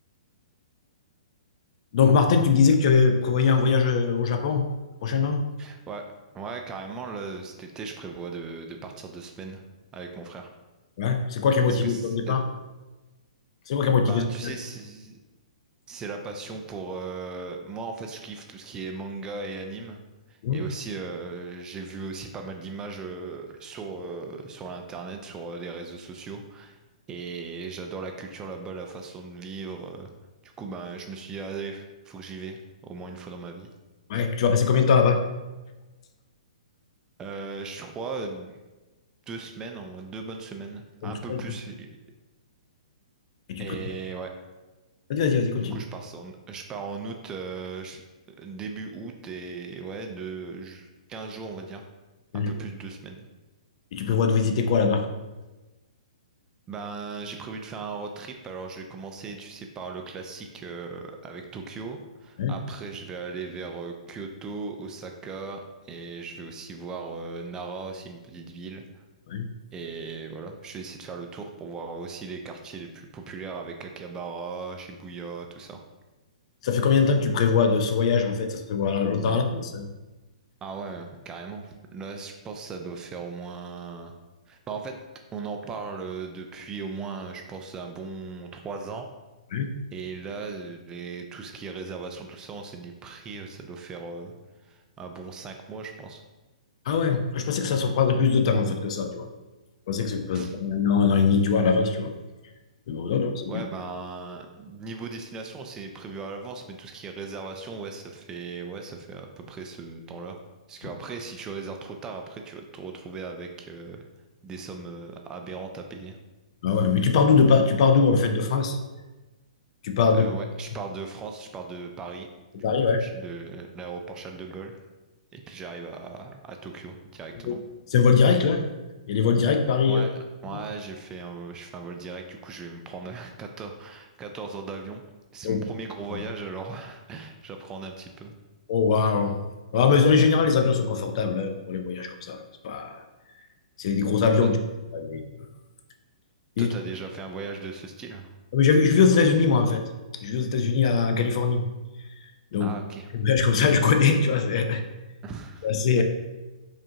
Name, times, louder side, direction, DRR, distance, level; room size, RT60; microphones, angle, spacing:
voice 1, 1.9-4.7 5.0-5.4 11.0-12.4 13.7-14.5 20.4-20.6 34.1-35.2 41.0-41.5 43.5-43.8 45.1-45.8 52.3-52.5 53.9-55.1 62.4-62.5 69.3-69.5 76.6-79.8 89.5-89.7 96.9-99.3 99.9-102.1 102.9-103.6 116.6-118.8 119.8-120.3 122.6-123.0 127.5-127.6 127.9-128.7 129.1-130.0 130.5-130.6 135.4-135.6 138.7-139.4 139.7-143.0 143.8-144.6 144.9-145.5 146.6-146.7 148.5-149.8 150.2-151.7 152.5-152.8 153.1-154.8 155.6-156.0, left 5 dB, 55° left, 5 dB, 0.4 m, -22 dB
voice 2, 5.6-6.0 6.3-9.6 9.9-10.5 11.7-12.4 14.1-15.2 15.9-20.0 20.3-26.8 27.1-30.1 30.4-33.7 37.2-38.6 39.3-41.9 43.6-44.3 45.6-48.0 48.3-51.8 52.3-53.3 56.7-69.0 69.7-75.8 79.3-79.4 80.6-84.1 84.5-85.0 85.3-89.1 89.9-94.3 94.6-96.2 100.3-100.5 103.5-110.4 110.7-114.0 114.4-116.2 120.1-122.3 122.5-124.8 125.3-127.6 129.9-135.0 135.3-138.3 146.6-148.3 152.6-153.1 155.2-155.7 156.0-156.1, right 4 dB, 15° right, 4 dB, 0.3 m, -38 dB
4.9 x 2.5 x 2.7 m, 1.1 s
hypercardioid pair, 140°, 4 cm